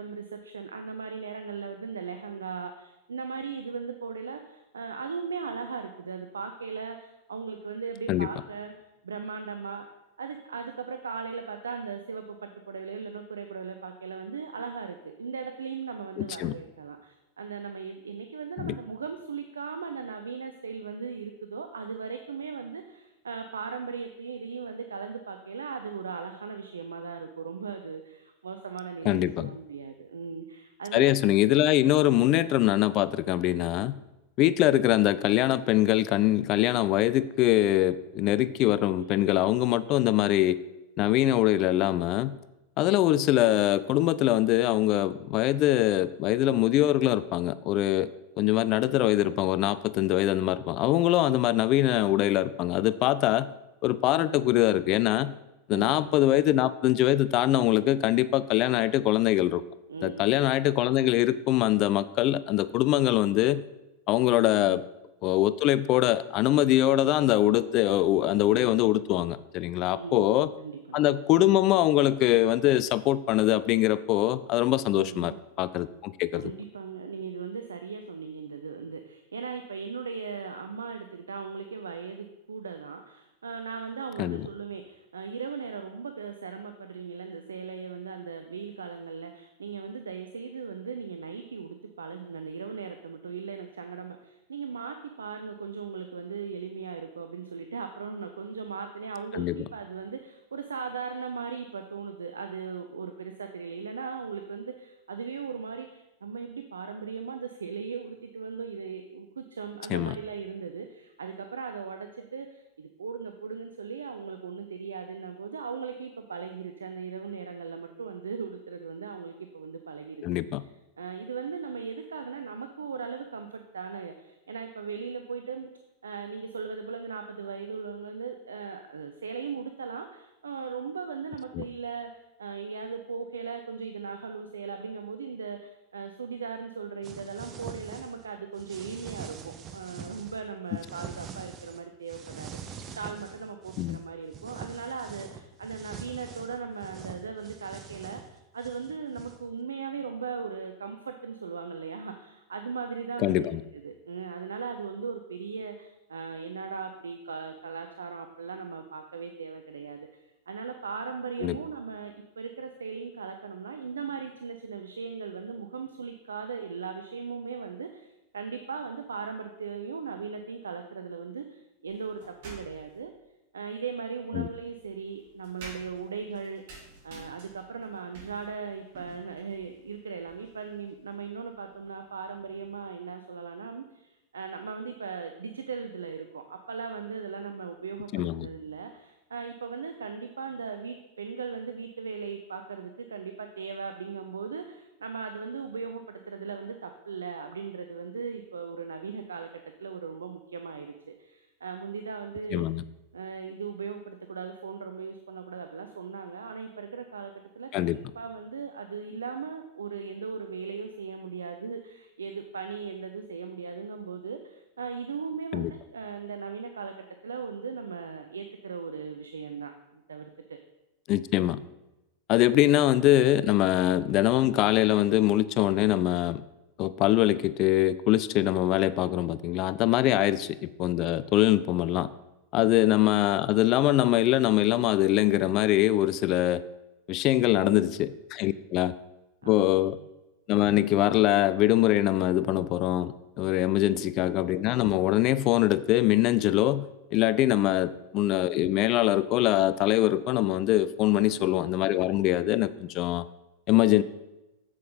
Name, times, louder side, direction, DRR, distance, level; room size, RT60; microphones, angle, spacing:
voice 1, 0.0-8.7 9.0-9.9 10.2-31.3 32.0-32.3 34.7-34.8 39.0-39.3 43.1-43.2 48.6-48.9 54.2-54.4 55.7-56.3 59.9-60.4 64.6-64.9 69.9-70.3 70.6-71.1 75.0-75.4 76.3-120.2 120.4-125.7 126.0-173.1 173.5-176.6 177.0-202.7 203.1-216.9 217.2-220.6 230.1-230.5 232.6-232.9 237.5-237.9 239.4-240.1 243.8-244.2 247.9-248.0 251.2-251.5 253.9-254.0, right 6 dB, 70° right, 7 dB, 0.5 m, -38 dB
voice 2, 16.2-16.5 18.6-18.8 29.1-29.5 30.9-34.0 34.4-40.6 41.0-42.3 42.8-48.1 48.4-53.5 53.8-55.3 55.7-59.6 60.0-63.6 64.1-64.8 65.2-70.5 70.9-75.3 75.6-76.5 84.2-84.5 99.3-99.6 109.9-110.2 120.2-120.6 131.5-131.6 143.8-144.0 153.2-153.6 161.4-161.6 174.3-174.5 188.1-188.5 202.5-202.8 207.7-208.0 215.5-215.7 221.1-221.6 222.3-226.4 226.8-232.1 232.5-236.6 237.1-238.9 239.4-240.0 240.5-253.2 253.7-254.0, left 14 dB, 40° left, 15 dB, 0.3 m, -23 dB
sound 1, 137.0-138.3 138.6-140.4 140.8-141.8 142.1-144.0 144.3-149.5, right 7 dB, 30° right, 0.7 m, -44 dB
sound 2, 171.9-173.0 174.2-182.8, right 3 dB, 55° right, 2.3 m, -52 dB
7.5 x 7.5 x 3.9 m, 0.99 s
figure-of-eight pair, 90°, 0 cm